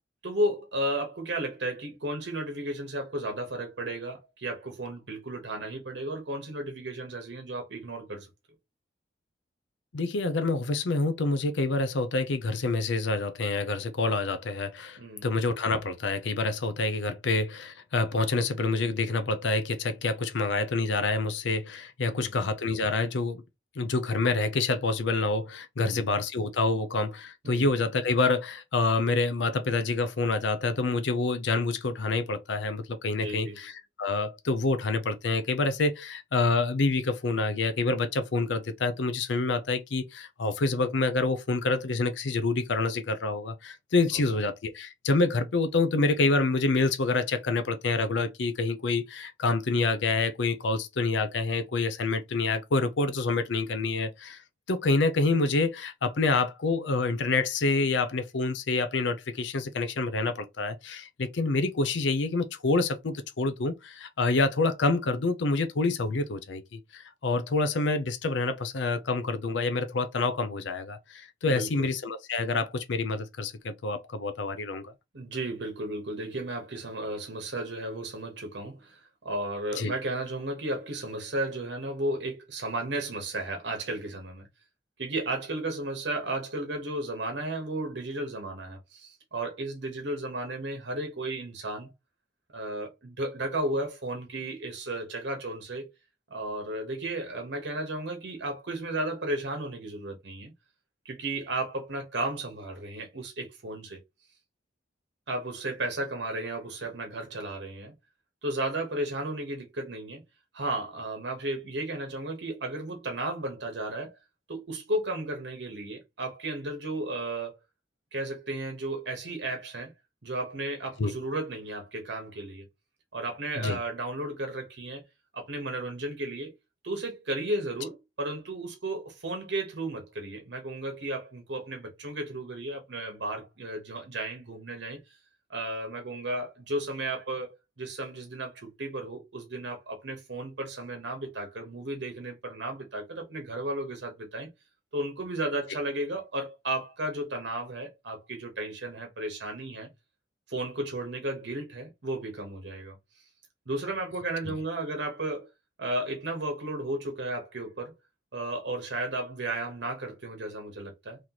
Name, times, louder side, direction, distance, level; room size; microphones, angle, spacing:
voice 1, 0.2-8.3 15.0-15.3 22.1-22.3 25.8-26.0 27.4-27.6 33.1-33.6 44.1-44.4 71.5-71.9 75.1-84.5 85.0-91.9 92.5-95.9 96.3-100.5 101.0-104.0 105.3-107.9 108.4-110.2 110.5-114.1 114.5-117.6 118.1-119.9 120.2-122.7 123.1-125.0 125.3-126.5 126.8-135.2 135.5-144.5 144.9-149.9 150.5-153.0 153.7-155.5 155.8-157.9 158.3-161.2, right 1 dB, 70° right, 1.1 m, -34 dB
voice 2, 9.9-23.4 23.8-54.4 54.7-74.9 79.8-79.9 121.0-121.1 123.6-123.8, left 3 dB, 75° left, 0.6 m, -27 dB
3.1 x 2.9 x 3.9 m
head